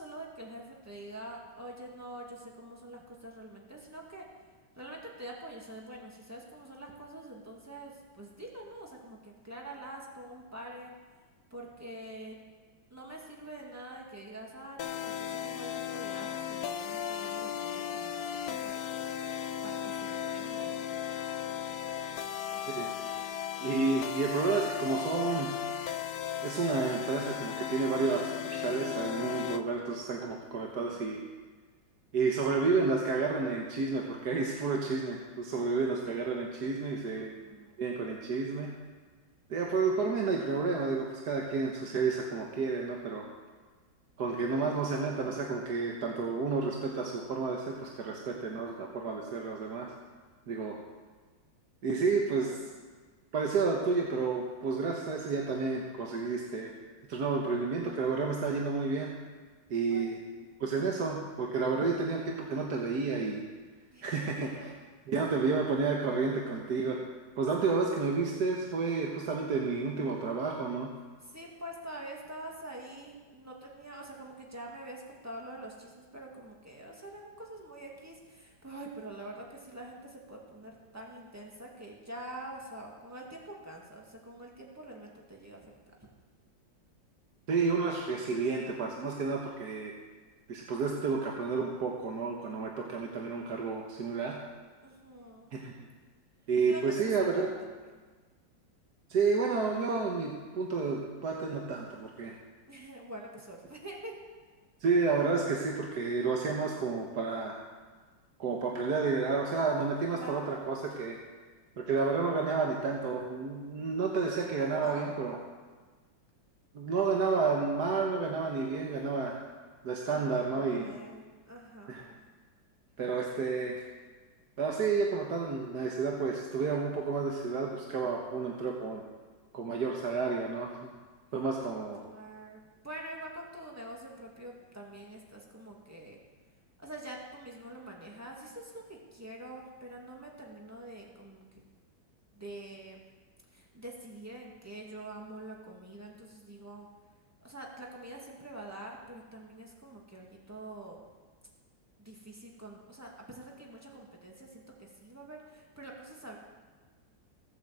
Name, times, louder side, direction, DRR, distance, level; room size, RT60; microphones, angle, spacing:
voice 1, 0.0-4.3 4.8-10.9 11.5-12.4 12.9-19.2 19.6-22.6 30.6-31.2 37.2-37.7 52.3-52.7 59.9-60.0 63.9-64.7 71.2-85.7 94.8-95.5 96.6-97.5 102.7-104.2 110.1-110.6 114.8-115.2 120.1-122.2 132.0-136.2 136.8-141.4 142.3-143.0 143.5-146.9 147.4-151.0 152.0-156.4, right 1 dB, 10° right, -2 dB, 2.0 m, -46 dB
sound 1, 14.8-29.6, left 9 dB, 65° left, 1.0 m, -36 dB
voice 2, 23.6-25.5 26.4-31.2 32.1-37.3 37.8-38.7 39.5-43.3 44.2-49.9 50.5-50.8 51.8-52.6 53.3-56.7 57.1-59.2 59.7-60.2 60.6-63.4 64.0-64.5 65.1-67.0 67.4-70.9 87.5-89.9 90.5-94.4 95.5-95.7 96.5-97.5 99.1-102.4 104.8-107.6 108.4-111.2 111.8-115.4 116.7-119.4 119.8-120.9 121.9-122.0 123.0-123.8 124.6-129.0 129.5-130.9 131.3-132.0, right 4 dB, 60° right, 0 dB, 1.7 m, -31 dB
16.0 x 8.4 x 7.6 m, 1.4 s
omnidirectional pair, 2.1 m